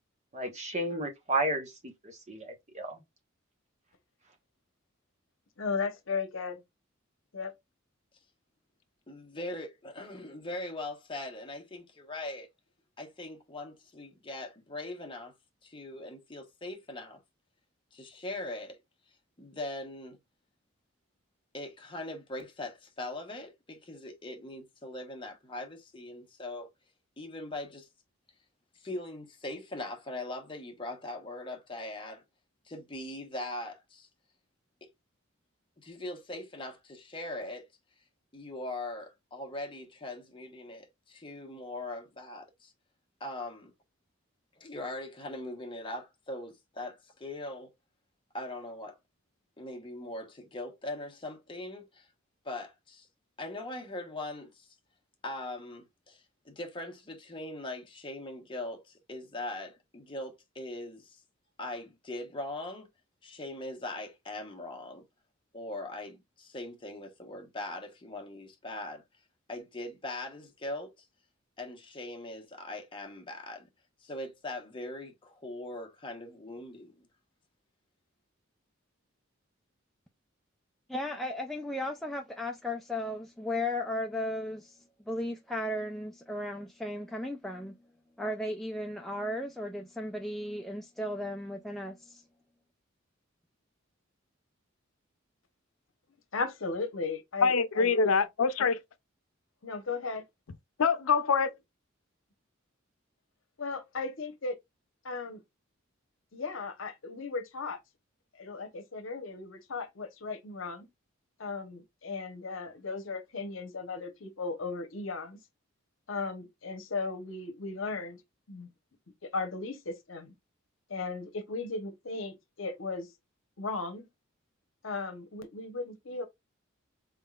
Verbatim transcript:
Like, shame requires secrecy, I feel. Oh, that's very good. Yep. Very, very well said. And I think you're right. I think once we get brave enough to and feel safe enough to share it, then it kind of breaks that spell of it, because it, it needs to live in that privacy. And so even by just feeling safe enough, and I love that you brought that word up, Diane, to be that, to feel safe enough to share it, you are already transmuting it to more of that. Um, you're already kind of moving it up those that scale. I don't know what, maybe more to guilt then or something. But I know I heard once um, the difference between like shame and guilt is that guilt is I did wrong. Shame is I am wrong. Or I, same thing with the word bad, if you want to use bad. I did bad is guilt, and shame is I am bad. So it's that very core kind of wounding. Yeah, I, I think we also have to ask ourselves, where are those belief patterns around shame coming from? Are they even ours, or did somebody instill them within us? Absolutely. I, I agree I, to that. Oh, sorry. No, go ahead. No, go for it. Well, I think that, um, yeah, I, we were taught, like I said earlier, we were taught what's right and wrong. Um, and uh, those are opinions of other people over eons. Um, and so we, we learned our belief system. And if we didn't think it was wrong, um, we, we wouldn't feel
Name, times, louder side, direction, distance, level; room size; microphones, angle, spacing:
voice 1, 0.3-3.0, right 2 dB, 35° right, 1.2 m, -33 dB
voice 2, 5.6-6.6 7.3-7.5 96.3-98.1 99.6-100.2 103.6-104.6 105.0-105.4 106.3-107.8 108.4-110.9 111.4-115.4 116.1-118.2 118.5-118.7 119.2-120.3 120.9-123.1 123.6-124.1 124.8-126.3, left 4 dB, 70° left, 0.9 m, -36 dB
voice 3, 9.1-12.5 13.0-15.3 15.6-17.2 17.9-18.8 19.4-20.2 21.5-26.7 27.2-27.9 28.8-32.2 32.6-34.1 34.8-34.9 35.8-37.7 38.3-42.7 43.2-43.7 44.6-47.7 48.3-49.0 49.6-52.1 52.4-53.1 53.4-54.7 55.2-61.2 61.6-62.9 63.2-65.0 65.5-69.0 69.5-71.1 71.6-73.7 74.0-77.1, left 2 dB, 25° left, 1.0 m, -41 dB
voice 4, 80.9-84.8 85.1-87.7 88.2-92.2, left 1 dB, ahead, 0.4 m, -35 dB
voice 5, 97.4-98.8 100.8-101.5, left 5 dB, 90° left, 0.5 m, -25 dB
4.2 x 3.6 x 2.4 m
head